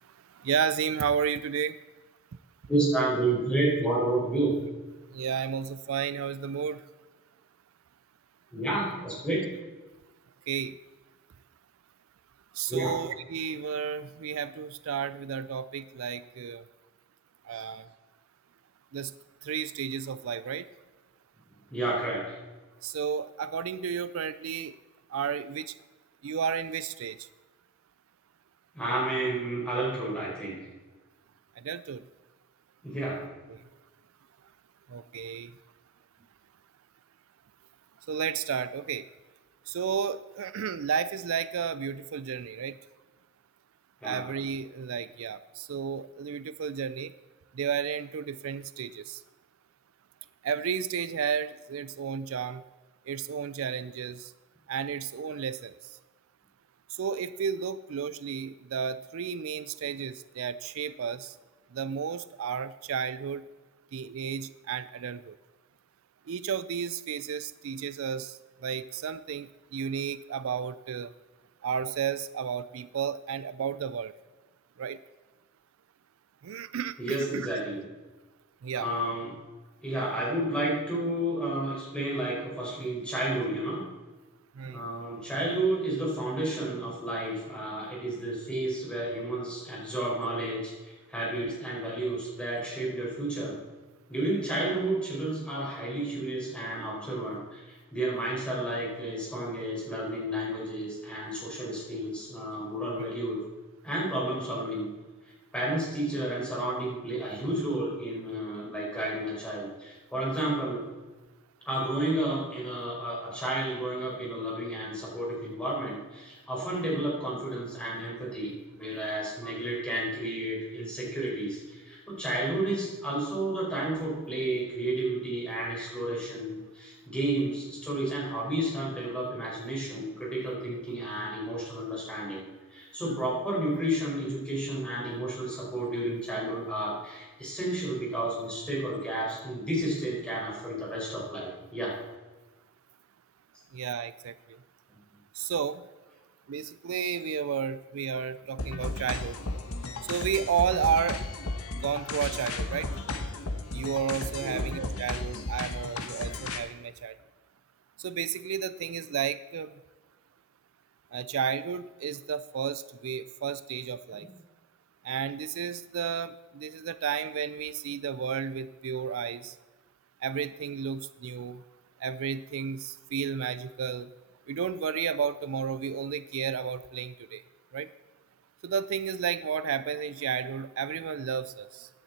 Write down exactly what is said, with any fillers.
Yeah, Azim, how are you today? Yes, I'm doing great. What about you? Yeah, I'm also fine. How is the mood? Yeah, that's great. Okay. Yeah, So we were we have to start with our topic like uh, uh, the s- three stages of life, right? yeah, correct. So according to you, currently are which you are in which stage? I'm in adulthood, I think. Adulthood. Yeah, Okay. So let's start. Okay. So life is like a beautiful journey, right? yeah, Every like yeah. So the beautiful journey divided into different stages. Every stage has its own charm, its own challenges, and its own lessons. So, if we look closely, the three main stages that shape us the most are childhood, teenage, and adulthood. Each of these phases teaches us like something unique about uh, ourselves, about people, and about the world, right? yes, exactly. Yeah. Um, yeah, I would like to uh, explain, like, firstly, in childhood, you know. Hmm. Um, childhood is the foundation of life. Uh, it is the phase where humans absorb knowledge, habits, and values that shape their future. During childhood, children are highly curious and observant. Their minds are like uh, sponges, learning languages and social skills, uh, moral values, and problem solving. Parents, teacher, and surrounding play a huge role in uh, like guiding a child. For example, uh, growing up in a, a, a child growing up in a loving and supportive environment often develop confidence and empathy, whereas neglect can create insecurities. So childhood is also the time for play, creativity, and exploration. Games, stories, and hobbies help develop imagination, critical thinking, and emotional understanding. So proper nutrition, education, and emotional support during childhood are essential because mistake or gaps in this stage can affect the rest of life. Yeah, Yeah, exactly. So basically, we were we are talking about childhood. So we all are gone through our childhood, right? You are also having your childhood. I am also also having my childhood. So basically, the thing is like uh, uh, childhood is the first way, first stage of life, and this is the this is the time when we see the world with pure eyes. Everything looks new. Everything's feel magical. We don't worry about tomorrow. We only care about playing today, right? So the thing is like what happens in childhood. Everyone loves us.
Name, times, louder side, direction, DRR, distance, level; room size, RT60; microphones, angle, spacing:
voice 1, 0.4-1.8 5.1-6.8 10.5-10.8 12.5-16.6 17.4-17.9 18.9-19.1 19.4-20.7 22.8-24.7 25.1-25.7 26.2-27.3 31.6-32.0 33.5-33.6 34.9-35.5 38.1-39.1 39.7-42.7 44.0-47.1 47.6-49.2 50.4-52.6 53.1-54.3 54.7-55.7 57.0-61.3 61.7-63.4 63.9-65.4 66.3-71.1 71.6-74.1 74.8-75.0 76.4-77.5 78.6-78.9 84.6-84.8 91.4-91.6 133.1-133.2 143.7-144.6 145.3-145.8 146.5-149.4 150.0-151.2 151.8-152.9 153.7-157.2 158.0-159.7 161.1-164.3 165.0-169.6 170.2-171.6 172.0-174.1 174.5-177.4 177.7-177.9 178.6-181.9, right 7 dB, 70° right, 16 dB, 0.4 m, -32 dB
voice 2, 2.7-4.5 8.5-9.4 12.7-12.9 17.5-17.6 21.7-22.4 28.7-30.6 32.8-33.2 44.0-44.2 77.0-77.9 78.7-79.3 79.8-83.8 84.6-93.6 94.1-103.4 103.8-104.9 105.5-110.8 111.7-132.4 132.7-142.0 154.4-154.6 164.1-164.2, right 1 dB, 5° left, -5 dB, 5.3 m, -31 dB
sound 1, 148.6-156.6, left 2 dB, 85° left, 1.3 m, -34 dB
16.0 x 10.0 x 4.3 m, 1.3 s
head